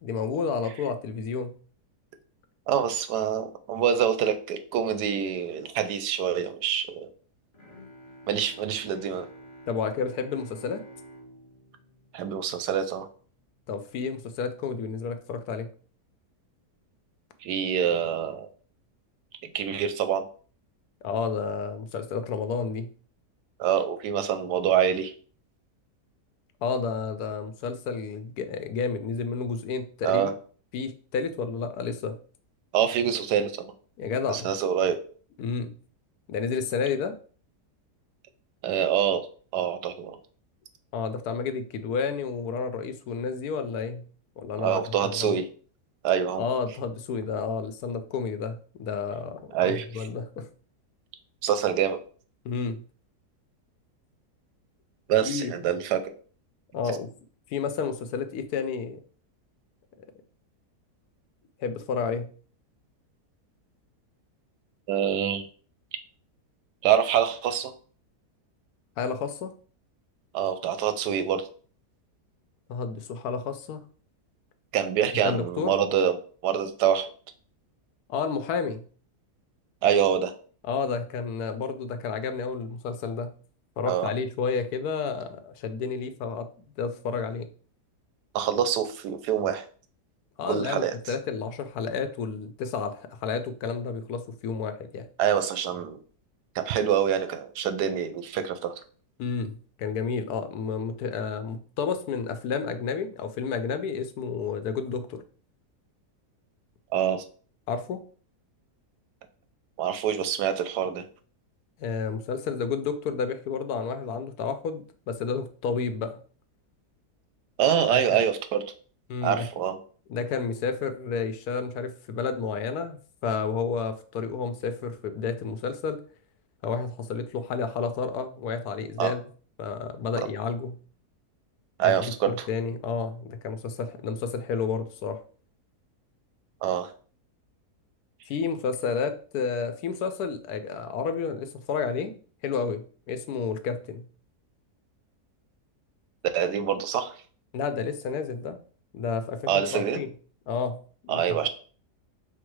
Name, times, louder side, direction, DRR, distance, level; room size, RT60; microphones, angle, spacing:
voice 1, 0.0-1.6 9.7-10.8 13.7-15.7 21.0-22.9 26.6-30.3 30.7-32.2 34.0-34.5 35.4-35.7 36.3-37.1 40.9-44.1 44.4-45.4 46.4-50.5 52.4-52.8 55.2-55.6 56.7-57.1 57.5-59.0 60.0-60.1 61.6-62.3 69.0-69.5 72.7-73.8 75.2-75.8 78.1-78.9 80.6-83.3 83.8-86.5 86.8-87.5 90.4-95.1 99.2-105.2 107.7-108.0 111.8-116.2 117.9-118.2 119.1-119.5 120.1-126.0 126.6-129.2 129.6-130.8 131.8-135.2 138.3-144.1 147.5-148.6 148.9-150.1 150.5-151.5, left 5 dB, 75° left, 9 dB, 1.1 m, -31 dB
voice 2, 2.7-7.1 8.3-9.3 12.1-13.1 17.4-18.5 19.5-20.2 23.6-25.1 30.0-30.3 32.7-33.7 34.3-35.0 38.6-39.3 39.5-40.2 44.6-45.5 46.0-46.4 49.5-50.0 51.4-52.0 55.1-56.0 64.9-65.5 66.8-67.7 70.3-71.5 74.7-76.2 76.4-77.1 79.8-80.3 83.8-84.1 88.3-89.6 90.5-90.9 95.2-96.0 96.5-98.7 106.9-107.2 109.8-111.0 117.6-118.6 119.2-119.8 129.0-129.1 131.8-132.5 136.6-136.9 146.3-147.1 149.5-150.0 151.1-151.5, right 9 dB, 90° right, 9 dB, 1.2 m, -25 dB
Bowed string instrument, 7.5-13.2, right 1 dB, 35° left, 1.0 m, -49 dB
4.6 x 2.2 x 4.6 m, 0.41 s
omnidirectional pair, 1.7 m